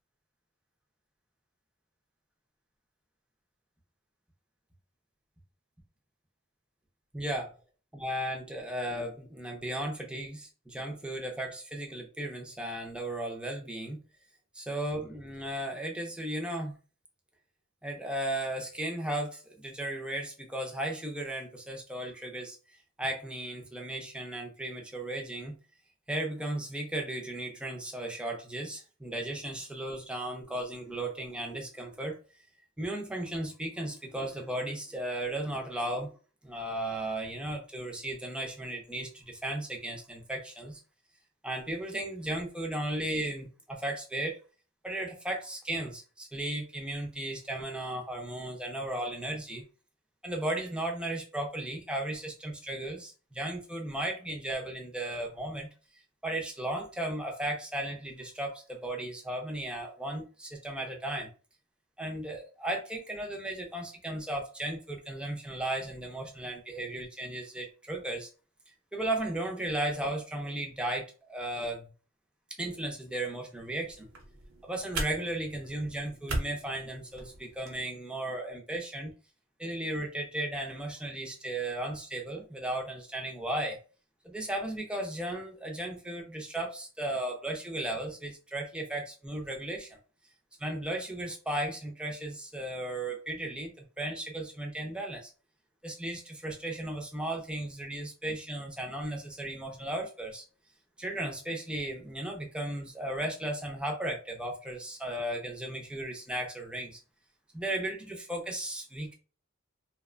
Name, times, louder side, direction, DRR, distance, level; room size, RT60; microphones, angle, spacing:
voice 1, 7.1-7.5 7.9-14.0 14.5-16.8 17.8-22.6 23.0-25.5 26.1-32.2 32.8-36.1 36.4-40.8 41.4-44.4 44.8-49.6 50.2-55.7 56.2-61.3 62.0-68.3 68.9-71.9 72.6-74.1 74.6-79.1 79.6-83.8 84.2-89.9 90.6-93.7 94.0-95.3 95.8-100.4 101.0-107.0 107.5-109.2, right 1 dB, 5° right, 1 dB, 0.5 m, -35 dB
sound 1, 73.8-77.8, right 2 dB, 80° right, 0.8 m, -39 dB
2.8 x 2.2 x 2.4 m, 0.35 s
head